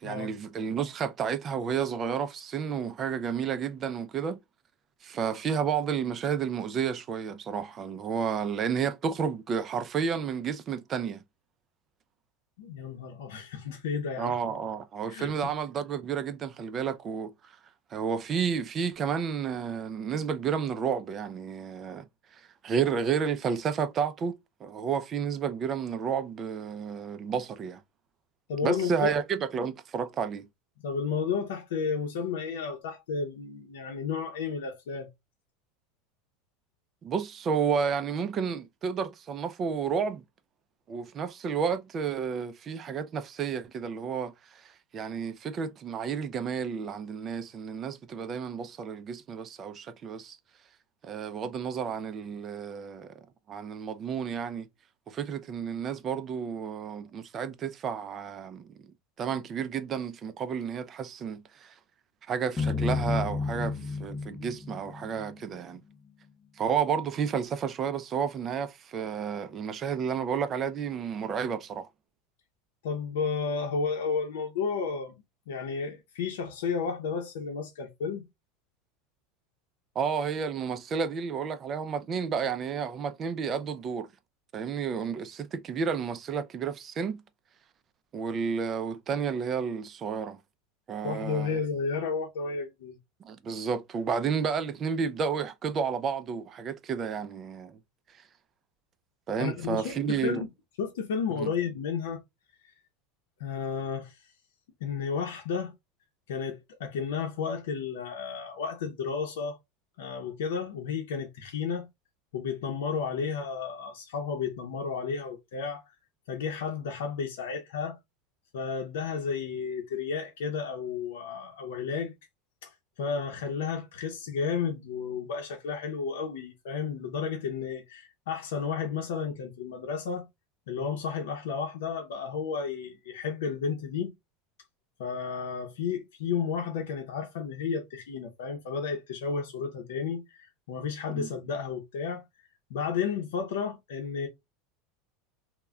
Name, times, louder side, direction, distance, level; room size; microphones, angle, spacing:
voice 1, 0.0-4.4 5.0-11.2 14.2-17.5 17.9-22.1 22.3-27.8 28.6-30.5 37.0-40.2 40.9-50.4 51.0-53.2 53.5-54.7 55.1-58.8 59.2-61.7 62.3-65.8 66.6-71.9 80.0-84.1 84.5-87.2 88.1-90.4 90.9-91.6 93.2-97.8 99.3-100.4 101.3-101.5 141.1-141.3, right 6 dB, 35° right, 0.4 m, -31 dB
voice 2, 12.6-14.3 15.1-15.3 28.5-29.1 30.8-35.1 72.8-75.1 75.5-78.3 91.0-93.0 99.4-100.5 100.8-102.2 103.4-104.2 104.8-105.7 106.3-109.6 110.0-111.9 112.3-115.8 116.3-118.0 118.5-122.1 122.6-122.7 123.0-130.3 130.7-134.1 135.0-140.2 140.7-142.2 142.7-144.3, left 6 dB, 85° left, 0.7 m, -32 dB
sound 1, 62.6-65.8, left 4 dB, 20° left, 0.8 m, -31 dB
2.1 x 2.1 x 3.5 m
supercardioid pair, 125°, 0 cm